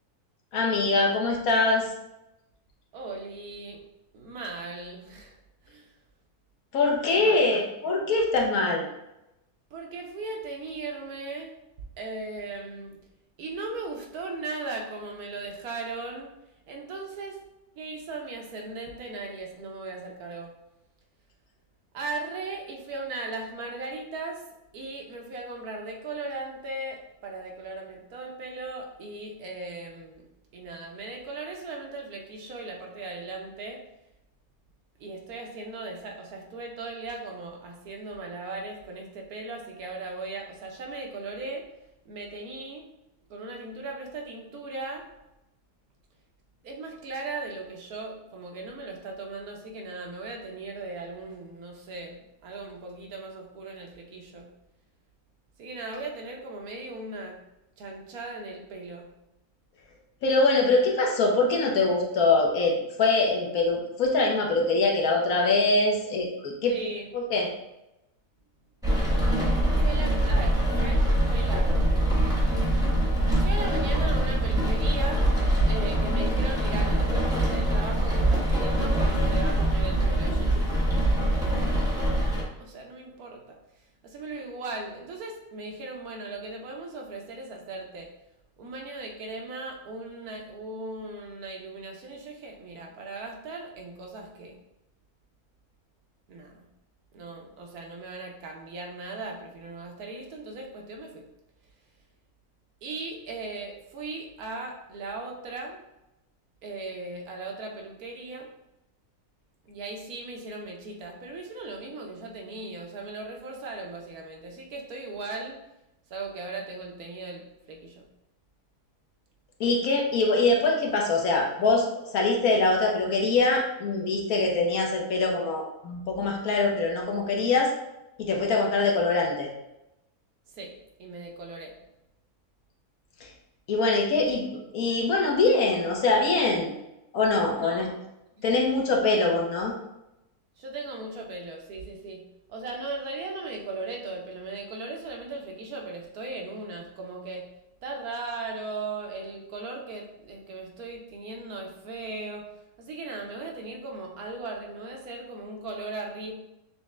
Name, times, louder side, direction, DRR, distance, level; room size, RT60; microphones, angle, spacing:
voice 1, 0.5-1.8 6.7-8.8 60.2-66.7 67.1-67.5 119.6-121.9 122.1-127.7 128.2-129.5 133.2-133.3 133.7-134.4 134.7-136.7 137.1-137.9 138.4-139.7, left 3 dB, 70° left, 0 dB, 1.2 m, -23 dB
voice 2, 2.9-3.8 4.1-5.4 5.6-5.9 7.1-7.6 9.7-11.5 12.0-13.0 13.4-16.3 16.7-17.4 17.7-20.5 21.9-24.5 24.7-30.2 30.5-33.8 35.0-41.7 42.0-42.9 43.3-45.1 46.6-54.5 55.6-57.4 57.8-59.1 66.7-67.1 69.5-72.2 73.4-75.2 75.7-83.6 84.0-88.1 88.6-94.6 96.3-96.6 97.1-101.2 102.8-105.8 106.6-108.5 109.6-115.6 116.1-118.0 130.5-130.7 131.0-131.7 137.5-137.9 138.4-138.5 140.6-147.5 147.8-152.5 152.8-156.3, right 3 dB, 75° right, 1 dB, 1.2 m, -38 dB
Rain, 68.8-82.4, right 1 dB, 5° right, 0.6 m, -24 dB
6.0 x 2.1 x 3.2 m, 0.91 s
omnidirectional pair, 1.6 m